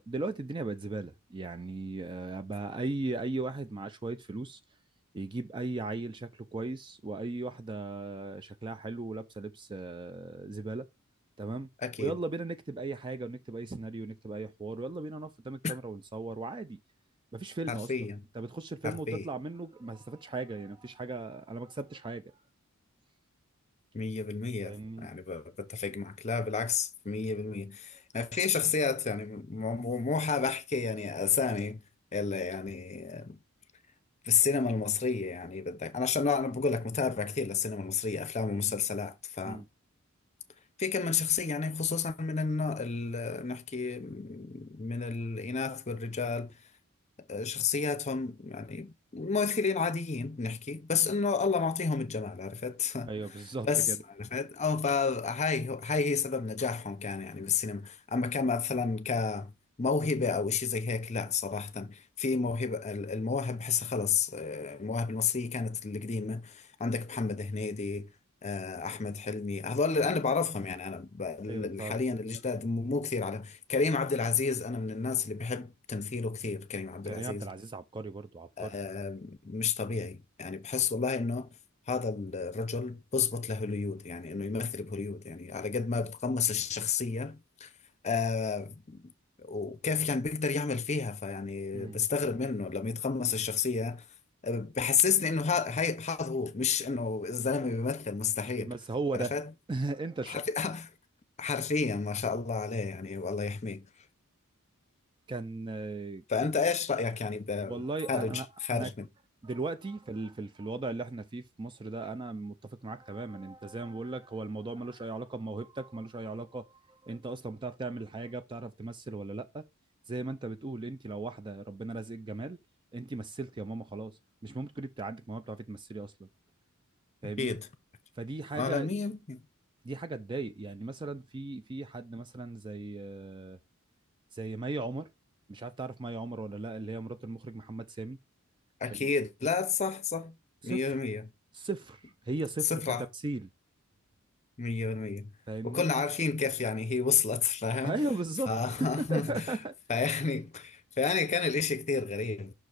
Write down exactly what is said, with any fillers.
دلوقتي الدنيا بقت زبالة يعني، آه، بقى أي أي واحد معاه شوية فلوس يجيب أي عيل شكله كويس وأي واحدة شكلها حلو ولابسة لبس آه، زبالة. تمام، ويلا اكيد. بينا نكتب أي حاجة ونكتب أي سيناريو ونكتب أي حوار، ويلا بينا نقف قدام الكاميرا ونصور وعادي. مفيش فيلم أصلا، حرفيا. أنت بتخش الفيلم وتطلع حرفيا. منه ما استفدتش حاجة، يعني مفيش حاجة، أنا ما كسبتش حاجة. مية بالمية فاهمني؟ يعني ب- بتفق معك، لا بالعكس مية بالمية. يعني في شخصيات، يعني مو مو مو حاب أحكي يعني أسامي، إلا يعني في السينما المصرية، يعني بدك أنا عشان أنا بقول لك متابع كثير للسينما المصرية، أفلام ومسلسلات. ففي مم. كم من شخصية يعني، خصوصا من النا... ال... نحكي من الإناث والرجال، شخصياتهم يعني ممثلين عاديين نحكي، بس انه الله معطيهم الجمال، عرفت؟ أيوه بالظبط بس كده. عرفت، او فهاي هاي هي سبب نجاحهم كان يعني بالسينما. اما كان مثلا كموهبة او شيء زي هيك، لا صراحة. في موهبة، المواهب بحسها خلص، آه، المواهب المصرية كانت القديمة. عندك محمد هنيدي، آه، احمد حلمي، هذول اللي انا بعرفهم يعني. انا أيوه ب- فاهم. حاليا الجداد مو مو كثير على. كريم عبد العزيز، أنا من الناس اللي بحب تمثيله كثير، كريم عبد كريم عبد العزيز. العزيز عبقري برضو عبقري. آه، مش طبيعي يعني، بحس والله إنه هذا الرجل بزبط لهوليود، يعني إنه يمثل بهوليود، يعني على قد ما بتقمص الشخصية. آه، وكيف كان بيقدر يعمل فيها، فيعني مم. بستغرب منه لما يتقمص الشخصية. آه، بحسسني إنه ها- هاي هذا هو، مش إنه الزلمة بيمثل، مستحيل. بس هو ده. عرفت؟ أنت الشخص. حرف- حرفيا ما شاء الله عليه يعني، والله يحميه. كان فأنت إيش رأيك يعني، والله بخارج انا انا خارج من. دلوقتي في ال... في, ال... في الوضع اللي احنا فيه في مصر ده، انا متفق معاك تماما. انت زي ما بقول لك، هو الموضوع ملوش اي علاقه بموهبتك، ملوش اي علاقه انت اصلا بتعرف تعمل حاجه، بتعرف تمثل ولا لا. زي ما انت بتقول، انت لو واحده ربنا رزقك جمال، انت مثلت يا ماما خلاص، مش ممكن تكوني بتاع عندك موهبه بتعرفي تمثلي اصلا. فاهمني؟ أكيد. فدي اه لا، حاجه، مية. دي حاجه تضايق. يعني مثلا في في حد مثلا زي زي مي عمر. مش عارف تعرف مي عمر ولا لا، اللي هي مرات المخرج محمد سامي. أكيد، لا صح صح. مية صفر. بالمية. صفر، هي صفر في صفر. التمثيل. مية بالمية. وكلنا فاهمني؟ عارفين كيف يعني هي وصلت، فاهم؟ ايوه ف... بالظبط. فيعني فيعني كان الإشي كثير غريب.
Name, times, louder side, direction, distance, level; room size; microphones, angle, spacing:
voice 1, 0.1-4.6 5.1-10.9 11.4-11.7 12.0-16.8 17.3-17.9 18.3-22.2 24.6-25.1 38.5-38.6 39.4-39.7 53.1-54.0 71.5-72.0 77.1-78.8 91.7-92.0 98.6-99.3 99.7-100.4 105.3-106.2 107.7-108.9 109.4-112.6 112.8-119.6 120.1-122.6 122.9-126.3 127.2-127.5 128.2-129.0 129.8-133.6 134.3-135.1 135.5-138.2 138.9-139.1 140.6-140.8 141.6-142.8 143.1-143.5 145.5-145.9 147.8-148.5 148.8-149.7, right 3 dB, 20° right, 0.4 m, -37 dB
voice 2, 11.8-12.2 15.6-15.7 17.7-18.2 18.8-19.3 23.9-31.8 32.1-33.4 34.2-39.7 40.8-46.5 47.3-53.1 53.6-53.9 54.2-59.5 59.8-68.1 68.4-77.5 78.6-81.5 81.9-87.7 88.0-89.1 89.4-94.0 94.4-98.7 99.1-99.4 100.3-100.9 101.4-103.9 106.3-109.1 127.2-127.7 128.5-129.4 138.8-140.3 140.6-141.3 142.7-143.0 144.6-145.3 145.6-148.0 148.5-149.4 149.9-152.5, left 5 dB, 30° left, 0.7 m, -31 dB
6.0 x 4.5 x 4.7 m
head